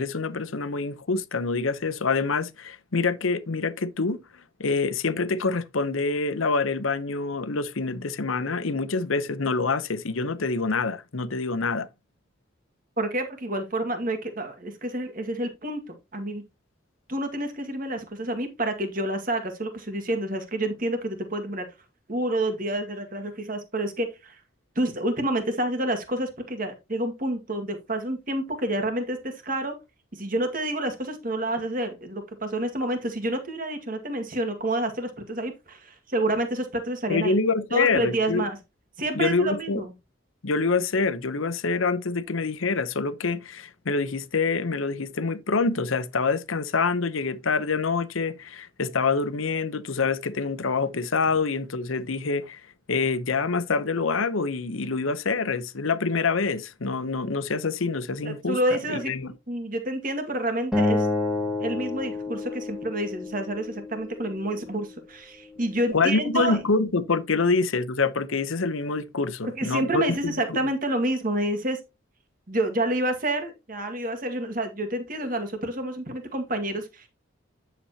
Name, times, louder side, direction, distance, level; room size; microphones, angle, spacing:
voice 1, 0.0-4.2 4.6-11.9 37.1-38.4 39.1-39.8 40.4-52.6 52.9-59.3 65.9-70.6, left 4 dB, 80° left, 0.8 m, -26 dB
voice 2, 13.0-16.4 17.1-21.7 22.1-24.4 24.8-29.7 30.1-37.3 37.7-38.6 39.0-39.9 58.3-59.1 59.5-61.1 61.6-66.6 69.6-71.8 72.5-77.1, right 1 dB, 40° right, 2.0 m, -28 dB
Acoustic guitar, 60.7-64.0, left 2 dB, ahead, 2.2 m, -28 dB
10.0 x 7.2 x 2.9 m
head